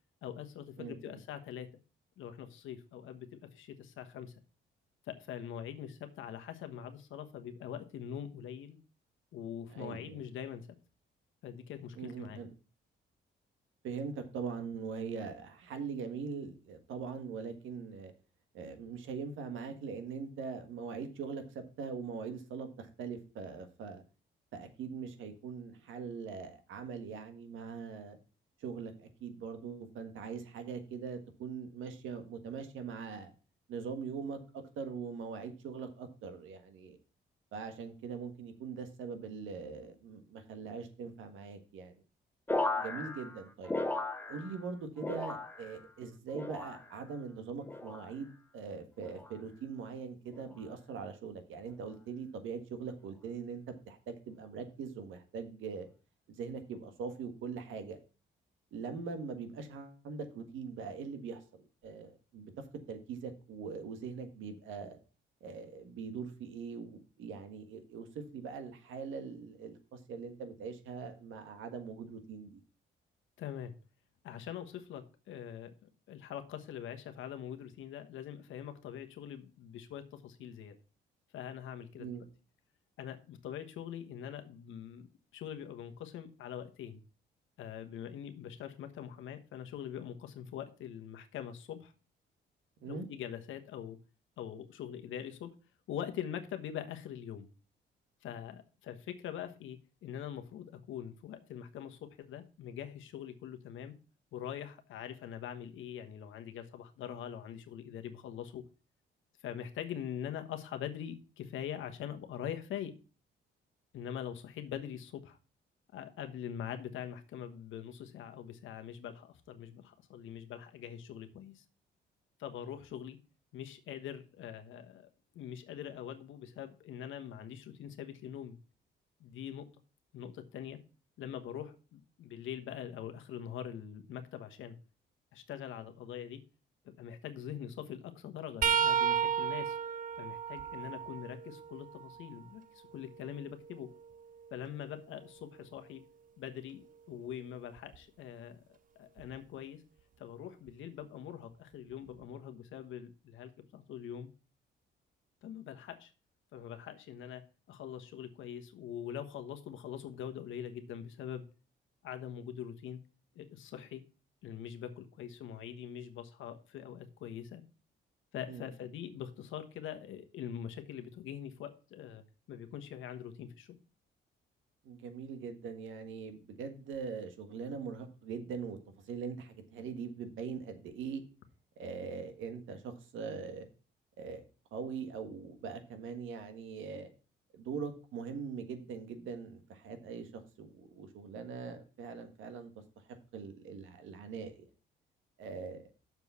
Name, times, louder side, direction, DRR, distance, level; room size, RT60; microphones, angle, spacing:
voice 1, 0.2-1.7 2.2-4.3 5.1-8.8 9.3-10.7 11.4-12.4 73.4-73.7 74.2-75.7 76.1-80.7 81.3-82.1 83.0-87.0 87.6-91.9 92.9-94.0 94.4-95.6 95.9-97.5 98.2-103.9 104.3-108.6 109.4-112.9 113.9-115.4 115.9-121.6 122.4-123.2 123.5-125.1 125.3-128.6 129.2-129.7 130.1-130.8 131.2-134.8 135.3-136.4 136.8-139.8 140.2-143.9 144.5-146.0 146.4-149.8 150.2-154.3 155.4-156.1 156.5-157.4 157.7-161.5 162.0-163.0 163.3-164.0 164.4-167.6 168.3-172.2 172.5-173.8, left 9 dB, 80° left, 7 dB, 1.2 m, -43 dB
voice 2, 0.8-1.2 9.7-10.3 11.9-12.5 13.8-18.1 18.5-24.0 24.5-28.2 28.6-33.3 33.7-37.0 37.5-42.0 42.8-43.7 44.3-55.9 56.3-58.0 58.7-61.4 61.8-62.5 62.9-65.0 65.4-72.6 82.0-82.3 92.8-93.1 168.5-168.7 174.8-178.8 179.0-181.2 181.8-183.7 184.2-184.4 184.7-187.1 187.5-192.7 193.3-194.7 195.4-195.8, right 5 dB, 80° right, 7 dB, 1.5 m, -42 dB
sound 1, 42.5-44.7 45.0-45.8 46.3-47.0 47.7-48.1 49.0-49.4 50.3-50.6, left 2 dB, 10° left, 1.0 m, -37 dB
sound 2, 138.6-142.4 142.9-144.9 147.8-148.0 149.2-149.4 150.7-150.8, right 8 dB, 45° right, 0.5 m, -34 dB
6.9 x 4.6 x 6.9 m, 0.35 s
cardioid pair, 90°, 20 cm